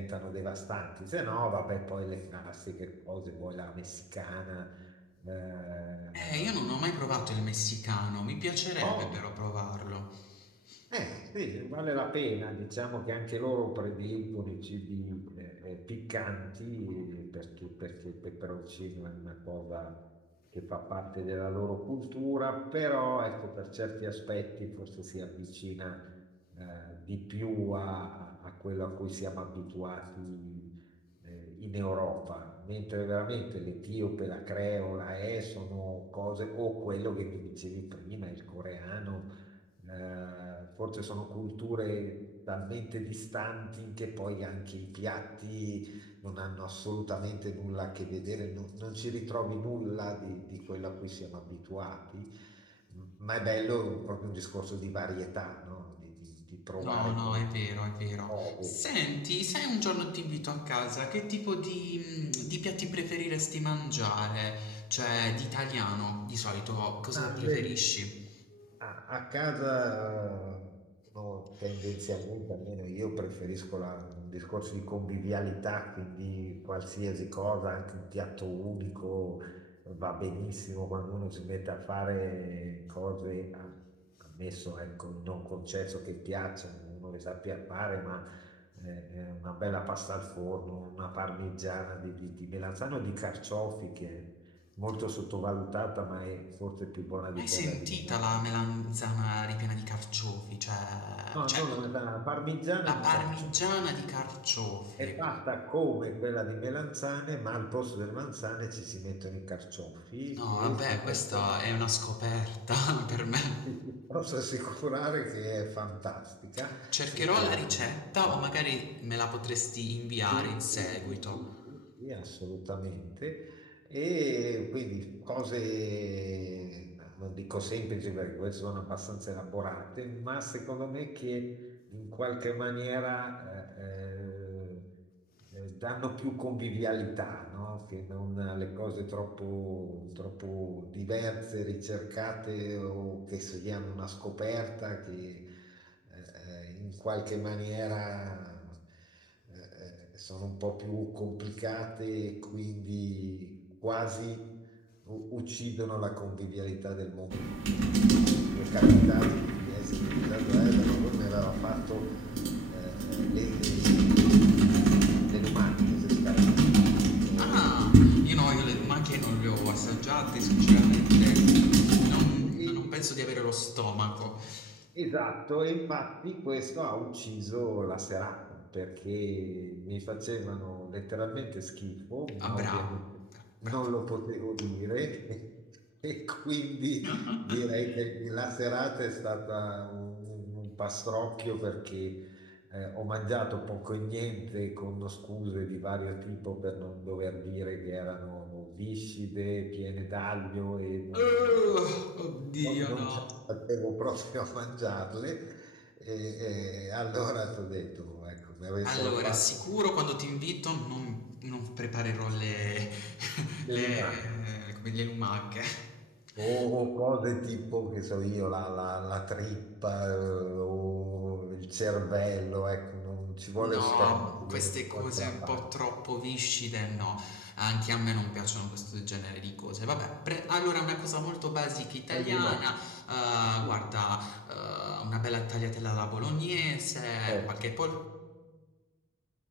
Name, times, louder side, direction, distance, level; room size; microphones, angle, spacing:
voice 1, 0.0-4.9 5.2-6.5 8.8-9.2 10.9-19.9 20.5-26.0 26.5-30.7 31.2-39.4 39.8-42.2 42.5-57.6 58.3-58.7 67.1-67.7 68.8-70.7 71.1-79.6 79.9-83.8 84.2-94.2 94.8-98.2 101.3-103.2 105.0-110.8 111.0-111.4 113.7-117.8 118.3-118.4 120.3-131.5 131.9-134.8 135.5-153.5 153.8-154.4 155.1-164.7 165.2-166.8 167.2-168.0 168.5-168.9 172.4-173.0 174.9-183.0 183.6-185.4 186.0-201.5 202.4-203.2 203.7-209.4 213.6-214.2 216.4-225.6 232.1-232.6 233.6-233.7 237.3-237.5, right 2 dB, 20° right, 0.6 m, -37 dB
voice 2, 6.1-10.8 56.8-68.8 97.4-101.7 102.9-105.2 110.4-113.7 116.7-121.5 167.4-174.9 182.4-182.9 183.3-183.8 187.0-187.6 201.1-203.3 208.8-215.9 216.3-216.6 223.6-238.1, left 4 dB, 50° left, 0.5 m, -33 dB
sound 1, 157.3-172.3, right 2 dB, 70° right, 0.8 m, -24 dB
6.9 x 6.0 x 5.3 m
head